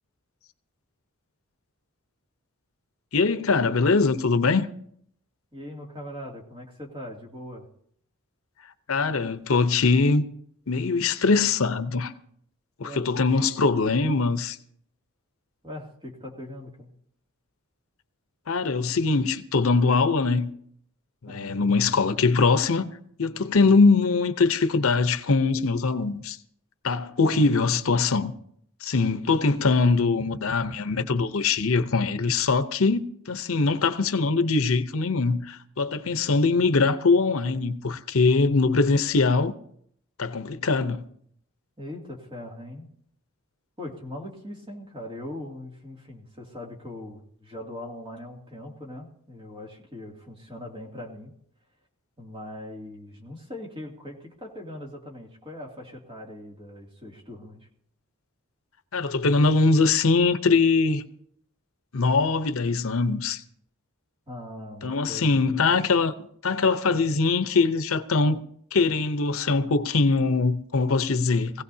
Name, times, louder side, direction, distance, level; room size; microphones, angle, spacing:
voice 1, 3.1-4.7 8.9-10.2 10.7-12.1 12.8-14.6 18.5-20.5 21.2-22.9 23.2-26.4 26.8-28.3 28.8-39.5 40.2-41.0 58.9-61.0 61.9-63.4 64.8-66.1 66.4-68.4 68.7-71.6, left 4 dB, 75° left, 0.8 m, -22 dB
voice 2, 5.5-7.7 12.8-13.1 15.6-16.9 21.3-21.6 41.8-42.9 43.8-51.3 52.2-57.7 64.3-65.5, left 1 dB, 25° right, 2.6 m, -40 dB
22.0 x 16.0 x 2.8 m
head